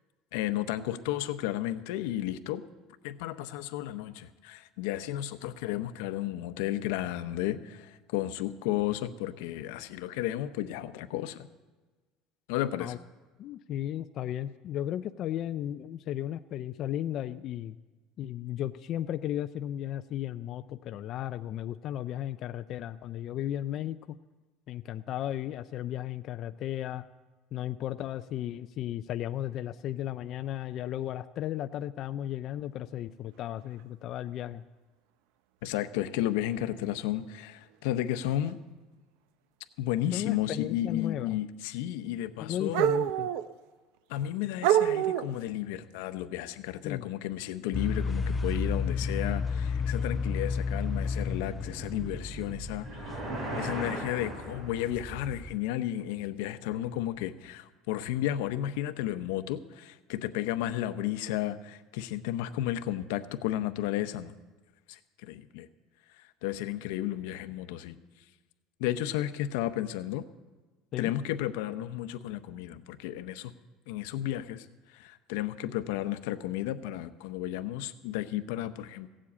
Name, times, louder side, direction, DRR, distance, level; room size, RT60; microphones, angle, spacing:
voice 1, 0.3-2.6 3.0-11.5 12.5-13.0 35.6-38.6 39.8-42.8 44.1-53.2 53.6-64.3 64.9-65.7 66.2-68.0 68.8-70.2 71.0-73.5 73.9-79.1, left 13 dB, 90° left, 11 dB, 0.8 m, -33 dB
voice 2, 13.4-17.7 18.2-24.2 24.7-27.1 27.5-34.6 40.1-41.4 42.4-43.3 46.8-47.1 70.9-71.1, left 11 dB, 45° left, 9 dB, 0.4 m, -35 dB
sound 1, 35.6-35.7 37.2-37.3 38.3-38.5 41.0-41.1 42.7-43.5 44.2-44.3 44.6-45.4, right 11 dB, 75° right, 0.6 m, -26 dB
sound 2, 47.7-55.5, left 4 dB, 10° left, 0.7 m, -32 dB
sound 3, 52.8-55.2, right 1 dB, 50° right, 4.3 m, -37 dB
16.5 x 7.5 x 8.4 m, 1.3 s
cardioid pair, 160°, 0 cm